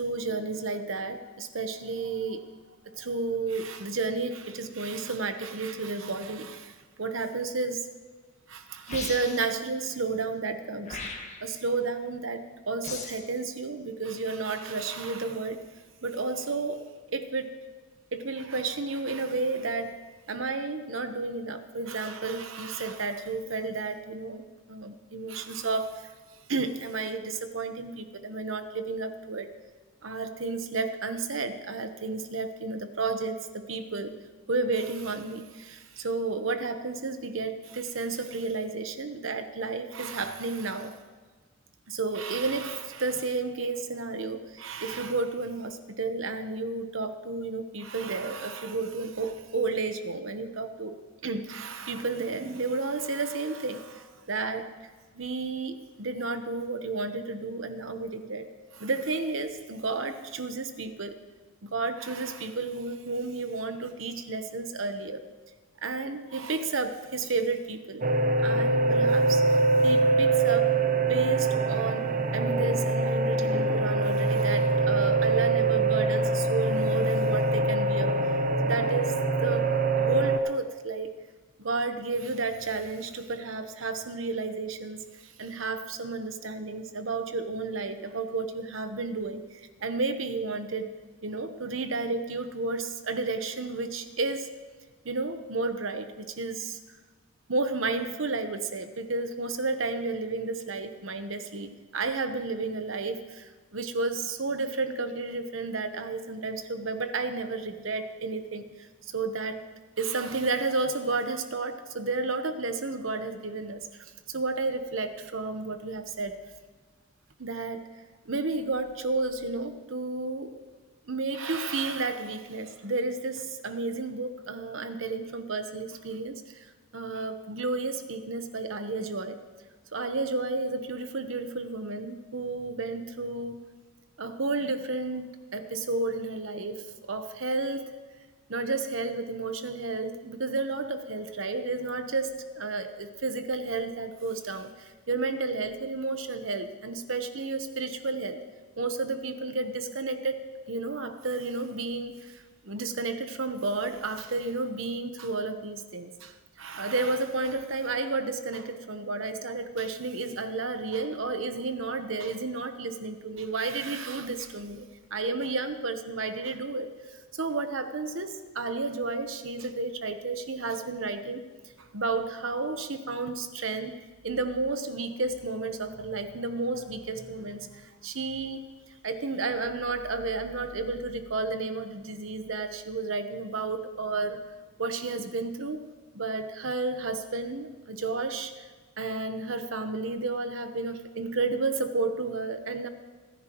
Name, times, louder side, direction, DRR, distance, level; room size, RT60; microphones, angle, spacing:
voice 1, 0.0-2.5 2.9-7.9 8.5-11.0 11.4-15.7 16.0-16.8 17.1-17.6 18.1-20.0 20.3-24.4 24.7-26.1 26.5-29.5 30.0-34.1 34.5-41.0 41.9-51.0 51.2-54.7 55.1-58.5 58.7-61.2 61.6-65.2 65.8-68.1 68.4-69.5 69.8-70.8 71.1-78.2 78.6-79.7 80.0-81.1 81.6-90.9 91.2-94.5 95.0-96.8 97.5-109.6 110.0-116.4 117.4-117.8 118.2-120.5 121.1-126.7 126.9-129.4 129.9-133.6 134.2-137.9 138.5-148.4 148.8-150.4 150.7-171.4 171.8-178.6 179.0-184.5 184.8-185.8 186.1-188.7 189.0-192.9, right 3 dB, 85° right, 8 dB, 1.1 m, -32 dB
sound 1, 8.9-9.6 10.9-11.6 12.8-13.3, left 3 dB, 35° left, 1.6 m, -38 dB
sound 2, 68.0-80.4, right 3 dB, 45° right, 0.9 m, -24 dB
28.5 x 10.5 x 3.1 m, 1.4 s
head